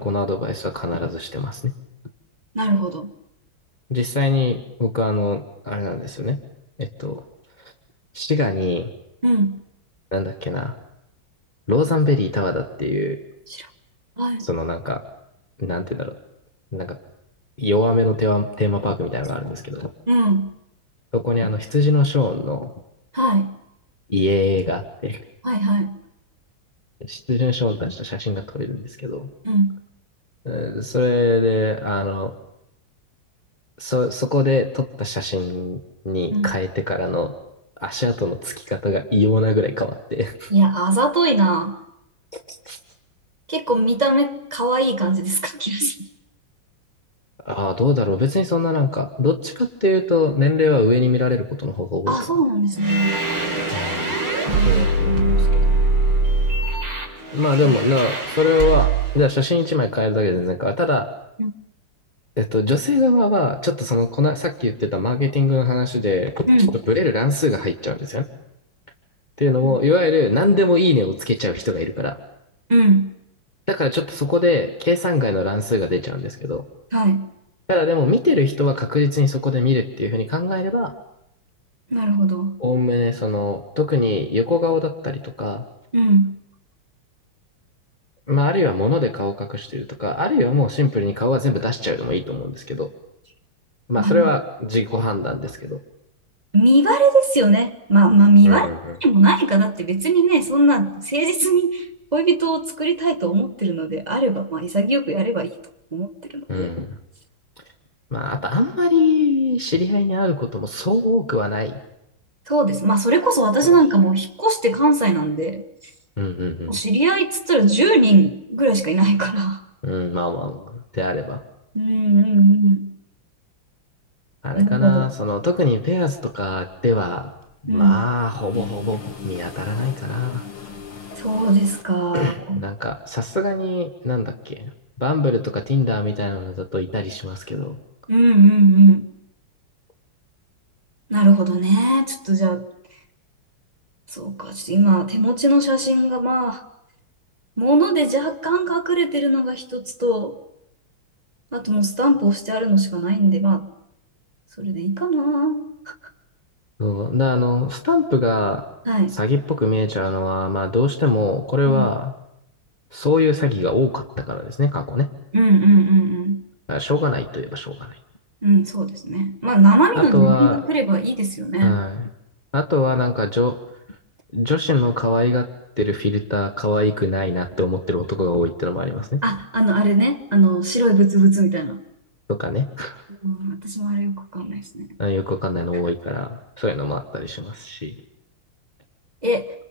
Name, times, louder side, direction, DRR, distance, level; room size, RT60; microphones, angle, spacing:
voice 1, 0.0-1.7 3.9-6.4 6.8-7.2 8.1-8.9 10.1-10.7 11.7-13.2 14.4-15.0 15.6-16.2 16.7-17.0 17.6-19.9 21.1-22.7 24.1-25.2 27.1-29.3 30.4-32.3 33.8-37.3 37.8-40.5 42.5-42.8 47.4-52.1 53.7-54.1 54.6-55.7 57.3-61.1 62.4-66.5 66.9-68.2 69.4-72.2 73.7-76.6 77.7-80.9 82.6-85.6 88.3-92.9 93.9-95.8 98.4-99.0 106.5-106.9 108.1-111.8 116.2-116.8 119.8-121.4 124.4-127.3 127.6-130.4 132.1-134.7 135.0-137.8 156.8-158.6 159.1-162.1 162.9-165.1 166.7-168.0 169.9-170.6 171.6-172.1 172.5-173.6 174.3-175.5 175.8-179.2 182.3-183.0 185.0-188.0, left 2 dB, 25° left, 5 dB, 1.5 m, -21 dB
voice 2, 2.6-3.1 9.2-9.6 13.5-13.7 14.2-14.5 20.1-20.5 23.1-23.6 25.4-26.0 29.4-29.8 36.3-36.6 40.5-41.8 43.5-45.9 52.1-53.2 54.4-55.5 57.6-57.8 61.4-61.5 66.5-66.8 69.6-69.8 72.7-73.1 76.9-77.3 81.9-82.6 85.9-86.4 94.0-94.3 96.5-98.7 99.0-101.8 102.1-105.5 105.9-106.7 112.5-115.6 116.6-119.6 121.7-123.0 124.6-125.1 127.7-128.1 131.2-132.6 138.1-139.1 141.1-142.7 144.1-146.6 147.6-150.3 151.5-153.7 154.6-155.7 158.9-159.2 161.7-161.9 165.3-166.4 168.4-171.8 179.2-181.8 183.2-184.9 189.2-189.5, right 2 dB, 20° right, 7 dB, 1.7 m, -18 dB
sound 1, 52.7-59.2, right 3 dB, 75° right, 5.9 m, -21 dB
sound 2, 125.4-125.7 126.2-127.5 127.9-131.8, left 7 dB, 80° left, 3.5 m, -36 dB
29.5 x 26.0 x 7.5 m, 0.81 s
omnidirectional pair, 2.3 m